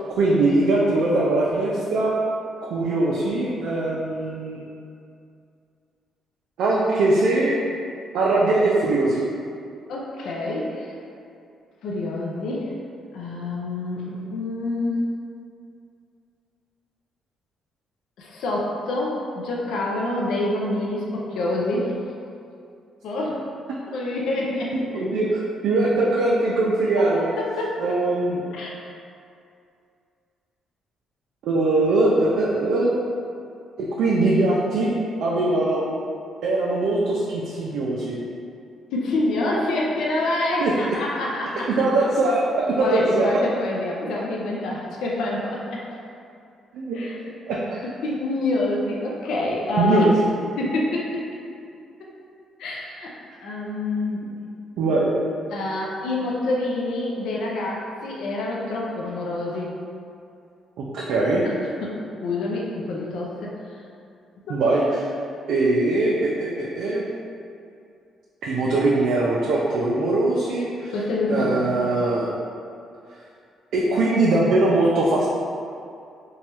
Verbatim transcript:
Quindi i gatti guardavano la finestra curiosi, ehm, anche se arrabbiati e furiosi. Ok, furiosi. Ehm, mm, Sotto giocavano dei bambini spocchiosi. Oh, non mi viene niente. Oddio, diventa ancora più complicato. Ehm, eh, eh, eh, eh. E quindi i gatti avevano, erano molto schizzignosi. Signosi, che dov'è? Non lo so, non lo Vabbè, so. sicuramente poi via, possiamo anche inventarcela, no? Signosi, ok. eh. Gnosi. Ehm, Vai. eh, I motorini dei ragazzi erano troppo rumorosi. Ok, Scusami, un po' di tosse. vai. E, e- e- e- e- i motorini erano troppo rumorosi, Questo è l'ultimo. eh, e quindi davvero molto fastidiosi.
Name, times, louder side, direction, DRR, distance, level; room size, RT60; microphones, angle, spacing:
voice 1, 0.1-2.1 2.7-4.6 6.6-7.6 8.1-9.2 24.9-27.3 27.8-28.5 31.4-32.9 33.8-34.9 35.2-35.9 36.4-38.2 40.6-40.7 41.8-42.5 42.8-43.3 46.7-47.0 47.5-47.8 49.8-50.1 54.8-55.1 60.8-61.4 64.5-65.1 65.5-67.1 68.4-70.9 71.3-72.2 73.7-75.3, right 2 dB, 80° right, -5 dB, 0.3 m, -21 dB
voice 2, 9.9-11.0 11.8-12.7 13.1-15.0 18.2-21.9 23.0-23.4 23.9-25.0 27.0-27.8 28.5-28.7 38.9-41.7 42.7-45.8 46.9-47.2 48.0-50.1 50.6-51.3 52.0-52.1 52.6-53.1 53.4-54.2 55.5-59.7 61.4-61.6 61.8-61.9 62.2-63.8 64.4-64.5 70.9-71.9, left 2 dB, 80° left, -3 dB, 0.4 m, -27 dB
3.0 x 2.3 x 2.9 m, 2.5 s
cardioid pair, 90°, 0 cm